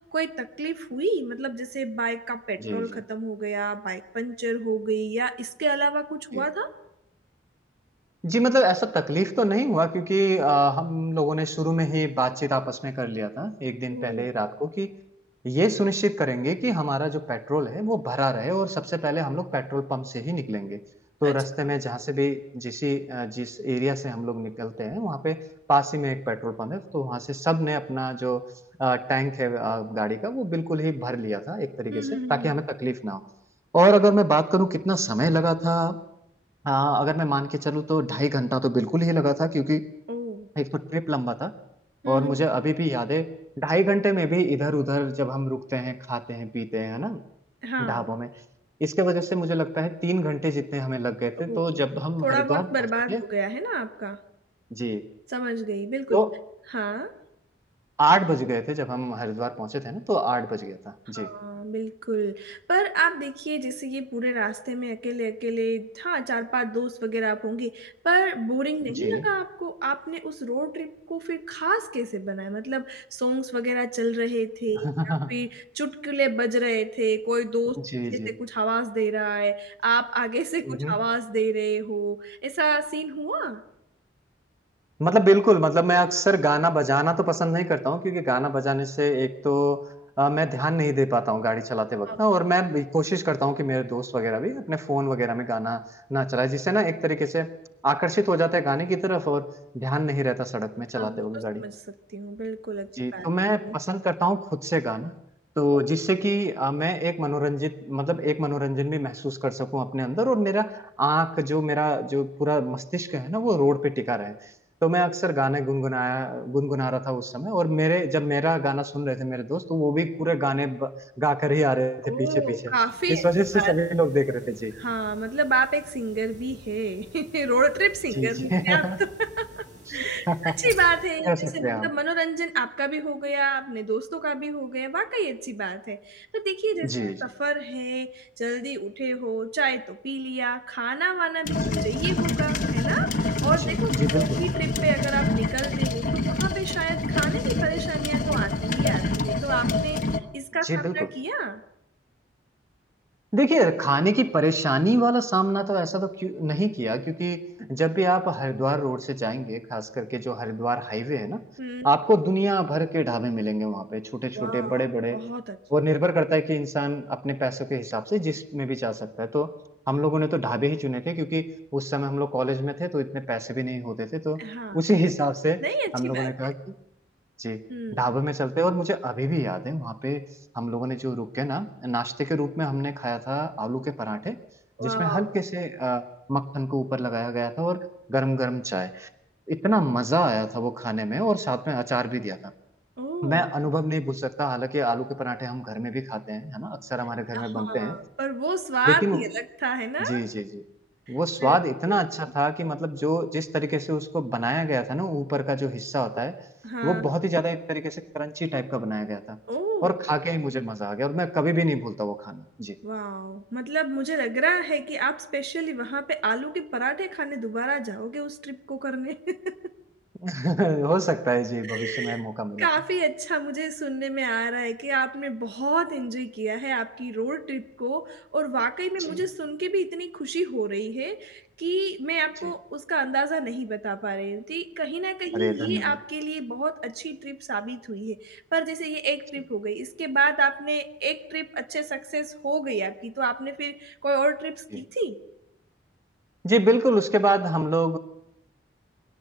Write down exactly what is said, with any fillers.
कोई तकलीफ हुई? मतलब जैसे बाइक का जी, पेट्रोल जी। खत्म हो गया, बाइक पंचर हो गई या इसके अलावा कुछ हुआ जी। था? जी, मतलब ऐसा तकलीफ तो नहीं हुआ क्योंकि अ, हम लोगों ने शुरू में ही बातचीत आपस में कर लिया था, एक दिन पहले ही ओह! रात को कि ये सुनिश्चित करेंगे कि हमारा जो पेट्रोल है वो भरा रहे और सबसे पहले हम लोग पेट्रोल पंप से ही निकलेंगे। तो रास्ते अच्छा। में जहाँ से भी जिसी अ, जिस एरिया से हम लोग निकलते हैं वहाँ पे पास ही में एक पेट्रोल पंप है, तो वहाँ से सबने अपना जो अ, टैंक है अ, गाड़ी का वो बिल्कुल ही भर लिया था एक हुँ, तरीके से हुँ, ताकि हुँ। हमें तकलीफ ना हो। और अगर मैं बात करूँ कितना समय लगा था हाँ, अगर मैं मान के चलूँ तो ढाई घंटा तो बिल्कुल ही लगा था क्योंकि ओह! एक तो ट्रिप लंबा था हुँ, और मुझे हुँ। अभी भी याद है ढाई घंटे में भी इधर-उधर जब हम रुकते हैं, खाते हैं, पीते हैं, है ना? हाँ। ढाबों में, इसके वजह से मुझे लगता है तीन घंटे जितने हमें लग गए थे, तो ओह! जब हम थोड़ा हरिद्वार वक़्त बर्बाद पहुँचे हो गया है ना आपका? जी, समझ गई, बिल्कुल। तो हाँ। आठ बज गए थे जब हम हरिद्वार पहुँचे थे ना, तो आठ बज गया था। जी। हाँ, बिल्कुल। पर आप देखिए जैसे ये पूरे रास्ते में अकेले-अकेले हाँ, चार पाँच दोस्त वग़ैरह आप होंगे, पर बोरिंग नहीं जी। लगा आपको? आपने उस रोड ट्रिप को फिर ख़ास कैसे बनाया? मतलब सॉन्ग्स वग़ैरह चल रहे थे या फिर चुटकुले बज रहे थे, कोई दोस्त जी, पीछे जी। से कुछ आवाज़ दे रहा है, आप आगे से हुँ, कुछ हुँ। आवाज़ दे रहे हो, ऐसा सीन हुआ? मतलब बिल्कुल, मतलब मैं अक्सर गाना बजाना तो पसंद नहीं करता हूँ क्योंकि गाना बजाने से एक तो अ, मैं ध्यान नहीं दे पाता हूँ गाड़ी चलाते वक़्त हाँ। ना और मैं भी कोशिश करता हूँ कि मेरे दोस्त वग़ैरह भी अपने फ़ोन वग़ैरह में गाना ना चलाएँ, जिससे ना एक तरीके से आकर्षित हो जाते हैं गाने की तरफ और ध्यान नहीं रहता सड़क में हाँ, चलाते वो तो वक़्त गाड़ी। समझ सकती हूँ, बिल्कुल अच्छी जी, बात तो मैं है ये। पसंद करता हूँ खुद से गाना, तो जिससे कि अ, मैं एक मनोरंजित मतलब एक मनोरंजन भी महसूस कर सकूँ अपने अंदर और मेरा आँख जो मेरा जो पूरा मस्तिष्क है ना, वो रोड पे टिका रहे। तो मैं अक्सर गाने गुनगुनाया गुनगुना रहा था उस समय और मेरे जब मेरा गाना सुन रहे थे मेरे दोस्त, तो वो भी पूरे गाने ब गाकर ही आ रहे थे ओह! पीछे-पीछे। काफ़ी इस वजह अच्छी से बात सभी लोग देख रहे थे। जी। हाँ, मतलब आप एक सिंगर भी हैं। रोड ट्रिप जी, सिंगर जी। निकले आप तो। अच्छी बात है कह जैसे सकते हैं मतलब आप। मनोरंजन आपका भी हो गया, अपने दोस्तों का भी हो गया, वाक़ई अच्छी बात है। तो देखिए जी, जैसे जी। सफ़र है, जल्दी उठे हो, चाय तो पी लिया, खाना-वाना भी तो चाहिए होगा, है ना? और जी, देखो जी, कोई भी बिल्कुल। ट्रिप पे अगर आप निकलते हो तो वहाँ पे शायद खाने की परेशानियाँ तो आती ही आती है, तो आपने इसका जी, सामना बिल्कुल। किया? देखिए, खाने की परेशानी वाला सामना तो ऐसा तो क्यों नहीं किया क्योंकि जब भी आप हरिद्वार रोड से जाएँगे, ख़ास करके जो हरिद्वार हाईवे है ना, हुँ। आपको दुनिया भर के ढाबे मिलेंगे वहाँ पे, छोटे-छोटे, वाह! बड़े-बड़े। बहुत वो अच्छा। निर्भर करता है कि इंसान अपने पैसों के हिसाब से जिसमें भी जा सकता है। तो हम लोगों ने तो ढाबे ही चुने थे क्योंकि उस समय हम लोग कॉलेज में थे, तो इतने पैसे भी नहीं होते थे, तो हाँ, उसी हिसाब से नहीं हम अच्छी लोगों ने बात कहा है। कि जी, हुँ, ढाबे में चलते हैं और मुझे अभी भी याद है वहाँ पे हम लोगों ने जो रुक के ना नाश्ते के रूप में हमने खाया था आलू के पराठे, जिसमें वाह! हल्के से अ, मक्खन को ऊपर लगाया गया था और गरम-गरम चाय। इतना मज़ा आया था वो खाने में और साथ में अचार भी दिया था। मैं ओह! अनुभव नहीं भूल सकता हालाँकि आलू के पराठे हम घर में भी खाते हैं, है ना? अक्सर हमारे घर में बनते हाँ, हैं। पर वो स्वाद लेकिन ही अलग था, है ना? जी, जी, जी। वो स्वाद बिल्कुल, इतना अच्छा था कि मतलब जो जिस तरीके से उसको बनाया गया था ना, ऊपर का जो हिस्सा होता है, वो हाँ, बहुत ही ज़्यादा एक तरीके से क्रंची टाइप का बनाया गया था ओह! और खा के ही मुझे मज़ा आ गया और मैं कभी भी नहीं भूलता वो खाना। जी। वॉव! मतलब मुझे लग रहा है कि आप स्पेशली वहाँ पे आलू के पराठे खाने दोबारा जाओगे उस ट्रिप को करने। हो सकता है जी, भविष्य में मौका मिले तो। काफ़ी अच्छा मुझे सुनने में आ रहा है कि आपने बहुत एन्जॉय किया है आपकी रोड ट्रिप को और वाक़ई में मुझे जी, सुन के भी इतनी खुशी हो रही है कि मैं आपको जी। उसका अंदाज़ा नहीं बता पा रही हूँ कि कहीं न कहीं अरे ये धन्यवाद। आपके लिए बहुत अच्छी ट्रिप साबित हुई है। पर जैसे ये एक जी। ट्रिप हो गई, इसके बाद आपने एक ट्रिप अच्छे सक्सेस हो गई आपकी, तो आपने फिर कोई और ट्रिप्स की जी। थी? जी, बिल्कुल उसके बाद हम लोग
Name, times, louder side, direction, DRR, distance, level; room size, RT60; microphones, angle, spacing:
voice 1, 0.0-6.7 13.9-14.3 21.2-21.4 31.9-32.5 40.1-40.5 42.0-42.4 47.6-48.0 51.5-51.7 52.2-54.2 55.3-56.2 56.7-57.1 61.1-77.8 78.3-83.6 92.1-92.2 101.0-101.7 102.1-103.3 103.6-103.7 122.0-123.2 123.5-123.7 124.8-150.0 150.3-151.6 161.6-161.9 164.3-165.6 174.4-174.8 175.6-176.5 177.7-178.0 184.8-185.3 193.0-193.4 197.3-200.2 201.4-201.6 201.9-202.0 206.6-207.1 209.5-209.9 212.8-219.5 221.6-222.3 222.6-245.2, right 3 dB, 60° right, 12 dB, 0.9 m, -28 dB
voice 2, 2.6-3.0 6.3-6.4 8.2-14.9 15.4-20.8 21.2-25.4 25.7-28.5 28.8-33.2 33.7-36.0 36.6-39.8 40.6-41.5 42.1-43.3 43.6-47.2 47.8-48.3 48.8-52.7 53.1-53.2 54.7-55.0 56.1-56.3 58.0-61.3 69.0-69.2 74.8-75.3 77.9-78.3 80.6-81.0 85.0-89.9 90.2-97.5 97.8-101.6 103.0-105.1 105.6-114.4 114.8-122.6 123.1-124.7 128.2-129.0 129.9-130.5 131.2-131.9 136.8-137.2 141.6-141.9 143.6-144.4 150.6-151.1 153.3-161.4 161.8-165.2 165.7-169.5 169.9-174.4 174.7-175.6 175.9-176.5 177.4-177.6 177.9-180.3 180.5-184.4 184.8-186.0 186.3-187.8 188.1-189.1 189.5-192.5 193.2-198.0 198.9-199.2 200.0-200.6 201.1-206.4 206.8-209.4 209.8-212.8 220.2-222.7 229.0-229.2 235.3-236.0 246.4-248.0, right 1 dB, 15° right, 10 dB, 1.0 m, -25 dB
sound 1, 122.9-131.1, right 1 dB, 45° right, 7.7 m, -46 dB
sound 2, 141.4-150.2, left 2 dB, 50° left, 1.1 m, -26 dB
23.0 x 17.5 x 7.8 m, 0.77 s
head